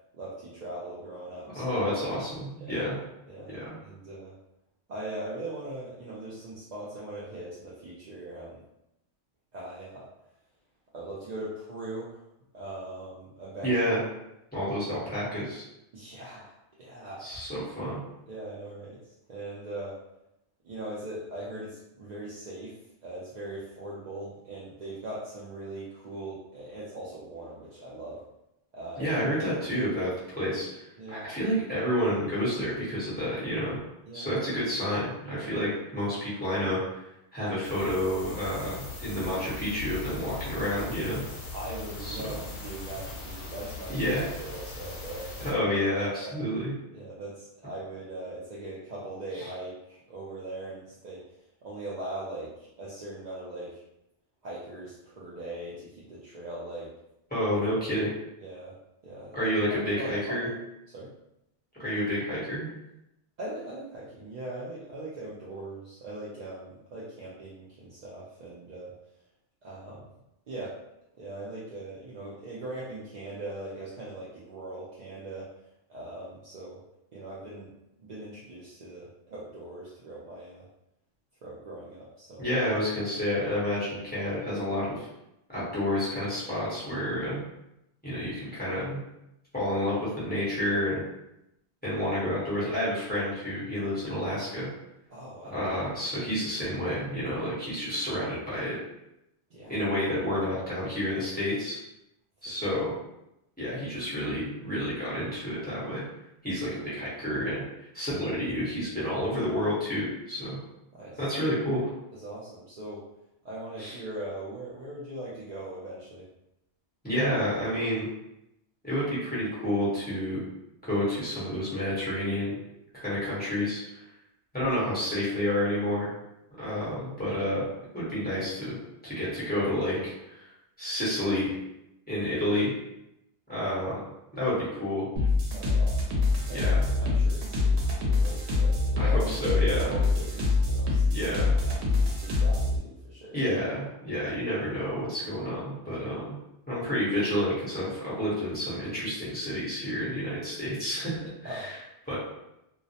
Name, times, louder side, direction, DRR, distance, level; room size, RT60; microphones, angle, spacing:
voice 1, 0.1-1.7 2.6-2.7 3.3-4.3 4.9-8.6 9.5-10.1 10.9-12.2 12.5-13.8 15.9-17.3 18.3-20.0 20.6-22.7 23.0-28.2 28.7-29.1 31.0-31.2 34.1-34.3 35.4-35.7 41.5-45.4 46.2-46.4 46.9-51.2 51.6-53.8 54.4-56.9 58.4-58.7 59.0-60.5 60.9-61.1 63.4-68.9 69.6-70.1 70.5-70.8 71.2-75.5 75.9-76.8 77.1-77.7 78.0-80.6 81.4-82.4 95.1-95.6 99.5-99.7 102.5-102.6 110.9-111.3 112.1-113.0 113.4-116.2 135.5-136.1 136.5-141.4 141.6-143.4 151.4-151.7, right 1 dB, 55° right, -7 dB, 0.5 m, -40 dB
voice 2, 1.6-3.0 3.5-3.8 13.6-14.0 14.5-15.6 17.2-18.0 29.0-30.1 30.4-30.8 31.1-33.8 34.1-37.0 37.3-41.2 42.0-42.2 43.9-44.2 45.4-46.7 49.3-49.4 57.3-58.1 59.3-60.5 61.8-62.7 82.4-85.1 85.5-87.4 88.0-89.0 89.5-91.0 91.8-94.7 95.5-98.8 99.7-101.8 102.4-102.9 103.6-106.0 106.4-107.6 107.9-110.6 111.2-111.8 113.8-114.0 117.0-118.1 118.8-120.4 120.8-122.6 122.9-124.0 124.5-126.1 126.6-127.6 127.9-128.8 129.0-130.0 130.3-130.5 130.8-131.5 132.1-132.7 133.5-133.9 134.3-135.1 136.4-136.7 138.9-139.9 141.1-141.6 143.3-146.4 146.7-151.7 152.1-152.2, left 1 dB, 10° left, -11 dB, 0.8 m, -29 dB
sound 1, 37.6-45.5, left 3 dB, 70° left, 0.8 m, -40 dB
sound 2, 135.2-142.8, left 3 dB, 75° right, 0.9 m, -25 dB
2.3 x 2.0 x 2.7 m, 0.87 s
omnidirectional pair, 1.1 m